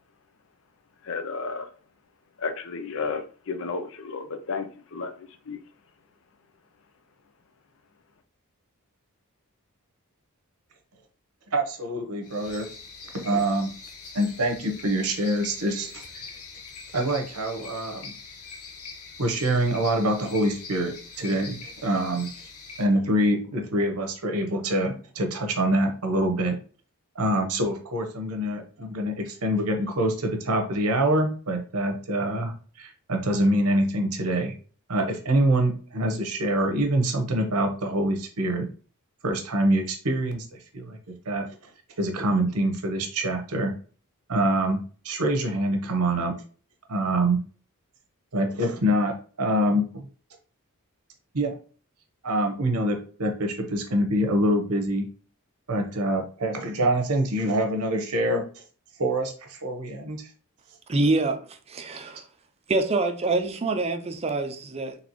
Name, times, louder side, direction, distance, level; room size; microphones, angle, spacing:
voice 1, 1.0-1.7 2.4-5.6, left 4 dB, 60° left, 0.6 m, -33 dB
voice 2, 11.5-12.7 13.0-13.7 14.1-16.2 16.9-18.1 19.2-22.3 22.8-26.6 27.1-34.6 34.9-38.7 39.2-41.7 42.0-43.7 44.3-46.3 46.9-47.4 48.3-50.1 51.3-51.5 52.2-55.1 55.7-58.6 59.0-60.3, right 1 dB, 85° right, 1.0 m, -25 dB
sound 1, 12.2-22.9, left 4 dB, 90° left, 0.9 m, -43 dB
voice 3, 60.9-61.4 61.7-62.2 62.7-65.0, right 2 dB, 30° right, 0.5 m, -25 dB
4.1 x 3.5 x 3.0 m
head